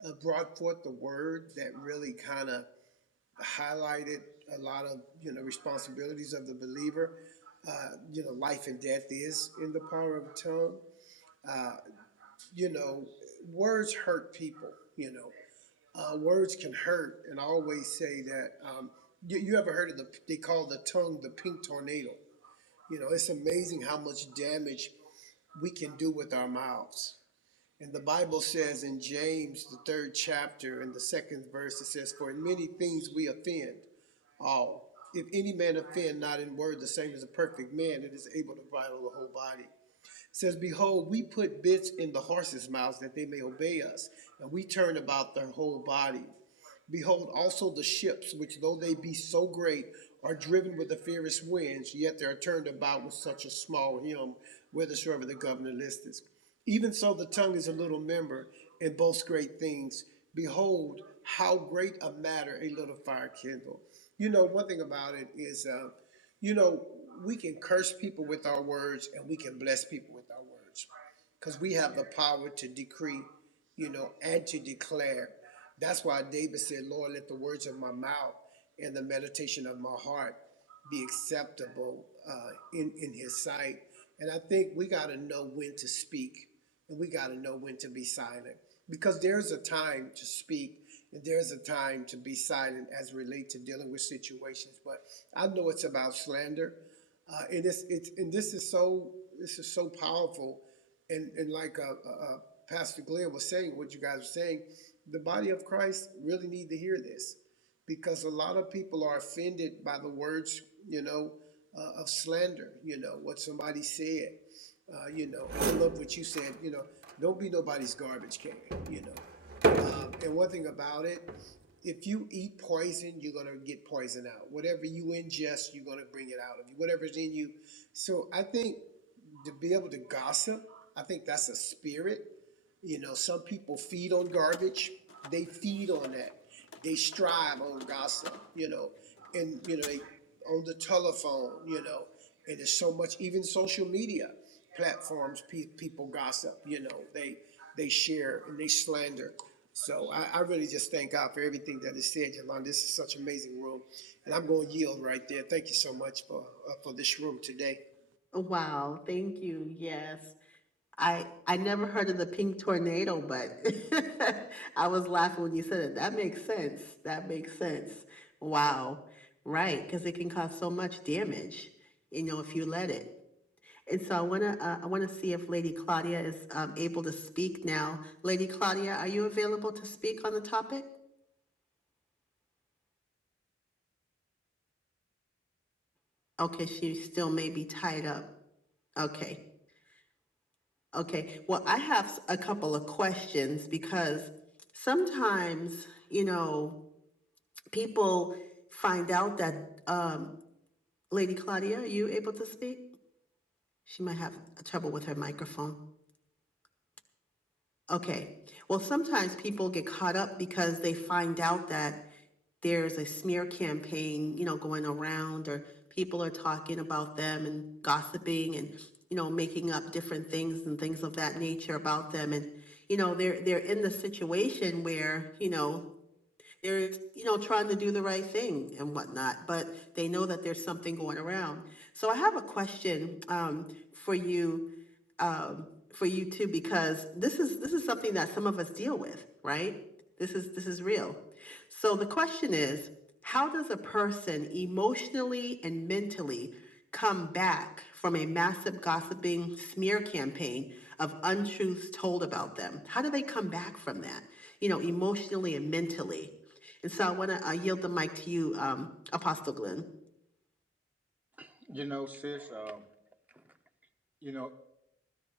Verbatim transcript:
uh, brought forth the word that really kind of highlighted a lot of, you know, responsibilities of the believer. Uh, you know, life and death is in the power of the tongue. Uh, you know, words hurt people, you know. Uh, words can hurt, and I always say that, um, you, you ever heard of the, they call the tongue the pink tornado. You know, it's amazing how much damage we can do with our mouths. And the Bible says in James, the third chapter, in the second verse, it says, for in many things we offend all. If any man offend not in word, the same as a perfect man, it is able to bridle the whole body. It says, behold, we put bits in the horses' mouths that they may obey us, and we turn about their whole body. Behold, also the ships, which though they be so great, are driven with the fiercest winds, yet they are turned about with such a small helm, whithersoever the governor listeth. Even so the tongue is a little member, and boasts great things. Behold, how great a matter a little fire kindle. You know, one thing about it is, uh, you know, we can curse people with our words, and we can bless people with our words, because we have the power to decree, you know, and to declare. That's why David said, Lord, let the words of my mouth and the meditation of my heart be acceptable uh, in, in his sight. And I think we got to know when to speak, and we got to know when to be silent, because there's a time to speak and there's a time to be silent as relate to dealing with situations. But I know it's about slander, uh, and it's it's and this is so this is so powerful, and and like uh, uh, Pastor Glenn was saying, what you guys were saying, the body of Christ really need to hear this, because a lot of people are offended by the words, you know, uh, of slander, you know, what somebody said. Uh, you know, I love what you said, you know, don't be nobody's garbage can, you know. Um, and one thing about it, if you eat poison, you're going to get poison out. Whatever you ingest, you're going to bring it out of you, whatever's in you. So I think to be able to gossip, I think that's a spirit. You know, some people feed on garbage. They feed on that. They strive on gossip, you know, and, you know, they, on the telephone, you know, and there's so much, even social media platforms, pe- people gossip, you know, they they share and they slander. So I, I really just thank God for everything that is said, Yolanda. This is such an amazing room, and I'm going to yield right there. Thank you so much for uh, for this room today. Wow, thank you. Yes. I I never heard of the pink tornado, but I was laughing when you said it. That makes sense. That makes sense. Wow. Right, because it can cause so much damage, you know, if you let it. And so I want to uh, I want to see if Lady Claudia is um, able to speak now. Lady Claudia, are you available to speak on the topic? Okay, she still may be tied up. Okay. Okay, well, I have a couple of questions, because sometimes, you know, people find out that, um, Lady Claudia, are you able to speak? She might have trouble with her microphone. Okay, well, sometimes people get caught up because they find out that there's a smear campaign, you know, going around, or people are talking about them and gossiping and, you know, making up different things and things of that nature about them. And, you know, they're they're in the situation where, you know, they're, you know, trying to do the right thing and whatnot, but they know that there's something going around. So I have a question um, for you, um, for you too, because this is this is something that some of us deal with, right? This is this is real. So the question is, how does a person emotionally and mentally come back from a massive gossiping smear campaign of untruths told about them? How do they come back from that, you know, emotionally and mentally? And so I want to uh, yield the mic to you, um, Apostle Glenn. You know, sis, um, you know,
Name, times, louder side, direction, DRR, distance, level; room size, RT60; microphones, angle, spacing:
voice 1, 0.0-2.6 3.4-7.1 7.6-10.8 11.1-11.2 11.4-15.5 15.9-18.9 19.2-22.2 22.4-22.5 22.8-27.1 27.8-33.8 34.4-39.7 40.0-44.1 44.4-46.3 46.6-56.1 56.7-60.0 60.3-63.8 64.2-65.9 66.4-71.1 71.4-73.3 73.8-78.3 78.8-80.3 80.7-83.8 84.2-86.4 86.9-88.6 88.9-90.7 91.1-96.7 97.3-100.6 101.1-102.4 102.7-107.3 107.9-111.3 111.7-116.8 117.2-119.2 119.8-121.5 121.8-128.8 129.2-132.2 132.8-138.9 139.2-142.1 142.4-144.3 144.7-149.5 149.8-157.8, right 5 dB, 90° right, 11 dB, 0.6 m, -34 dB
sound 1, 115.1-115.2 115.4-116.6 117.0-117.1 117.8-120.4 121.2-121.5, right 2 dB, 55° right, 1.1 m, -33 dB
sound 2, 133.7-136.3 136.6-139.9, left 4 dB, 80° left, 1.3 m, -48 dB
voice 2, 158.3-160.2 161.0-169.0 169.4-171.7 172.1-173.0 173.7-180.8 186.4-188.2 189.0-189.4 190.9-194.3 194.7-196.8 197.7-198.4 198.7-200.3 201.1-202.8 203.9-204.4 204.6-205.8 207.9-211.9 212.6-215.6 216.0-225.8 226.4-233.6 234.0-234.6 235.2-239.7 240.2-242.9 243.2-246.5 246.9-256.3 256.6-259.8, equal, 10° left, 7 dB, 1.2 m, -33 dB
voice 3, 261.4-262.9 263.3-263.6 264.2-264.5, right 1 dB, 10° right, 5 dB, 0.8 m, -41 dB
24.0 x 16.5 x 2.5 m, 0.79 s
head